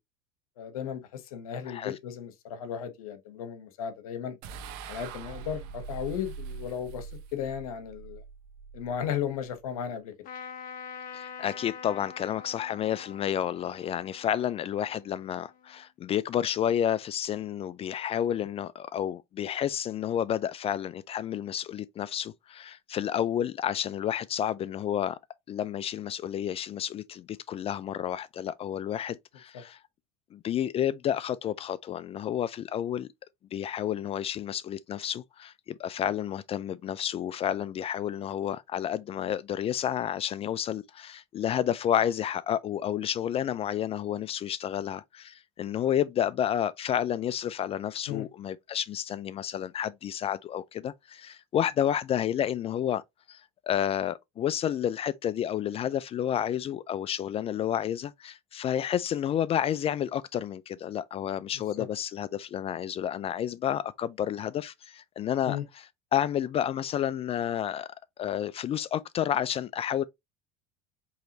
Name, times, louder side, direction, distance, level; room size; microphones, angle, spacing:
voice 1, 0.6-4.4 4.9-8.2 8.7-10.1 48.1-48.3 61.8-61.9 65.4-65.6, left 9 dB, 85° left, 1.0 m, -35 dB
voice 2, 1.7-2.0 11.1-25.2 25.5-29.8 30.3-33.1 33.5-53.0 53.3-67.9 68.2-70.0, left 10 dB, 35° left, 0.4 m, -30 dB
sound 1, 4.4-9.8, right 6 dB, 65° right, 1.0 m, -43 dB
Trumpet, 10.3-15.8, left 6 dB, 50° left, 0.8 m, -45 dB
4.7 x 3.1 x 2.8 m
hypercardioid pair, 95°, 18 cm